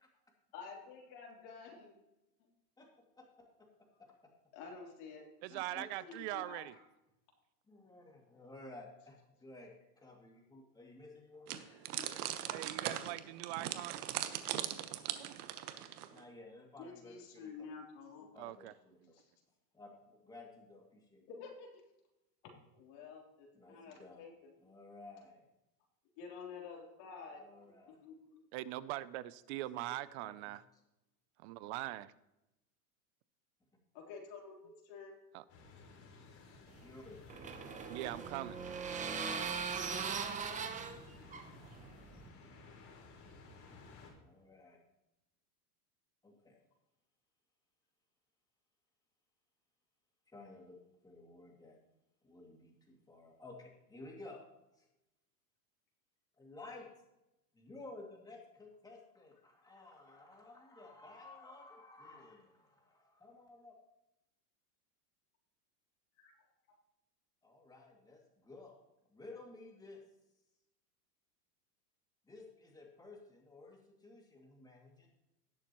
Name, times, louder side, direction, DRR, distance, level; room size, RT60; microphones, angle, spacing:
voice 1, 0.5-1.9 4.5-6.8 11.5-12.1 12.4-12.5 16.8-18.3 19.1-19.2 21.3-21.8 22.4-24.5 26.2-27.5 27.9-28.4 33.9-35.2, left 5 dB, 55° left, -1 dB, 3.5 m, -50 dB
voice 2, 3.2-3.7 4.0-4.3 5.5-5.9 7.7-9.7 10.0-11.5 12.8-13.2 16.1-17.7 18.2-19.1 19.7-21.2 23.5-24.2 24.6-25.5 27.4-28.0 29.7-30.5 36.6-37.2 41.7-42.3 44.2-44.8 46.2-46.6 50.3-50.8 51.0-51.8 52.2-54.5 54.7-54.9 56.4-56.9 57.5-63.8 67.4-68.7 69.1-70.0 72.2-75.1, left 2 dB, 10° left, 0 dB, 2.4 m, -54 dB
voice 3, 5.4-6.7 12.5-14.0 15.3-15.4 18.4-18.7 19.0-19.1 28.5-30.6 31.4-32.1 35.3-35.4 37.9-38.6, right 16 dB, 45° right, 18 dB, 0.5 m, -42 dB
sound 1, 11.5-16.2, right 12 dB, 75° right, 1.2 m, -40 dB
sound 2, 35.5-44.1, left 3 dB, 35° left, 3.0 m, -56 dB
sound 3, 36.8-42.3, right 6 dB, 15° right, 0.7 m, -40 dB
18.0 x 7.2 x 3.0 m, 0.91 s
supercardioid pair, 135°, 47 cm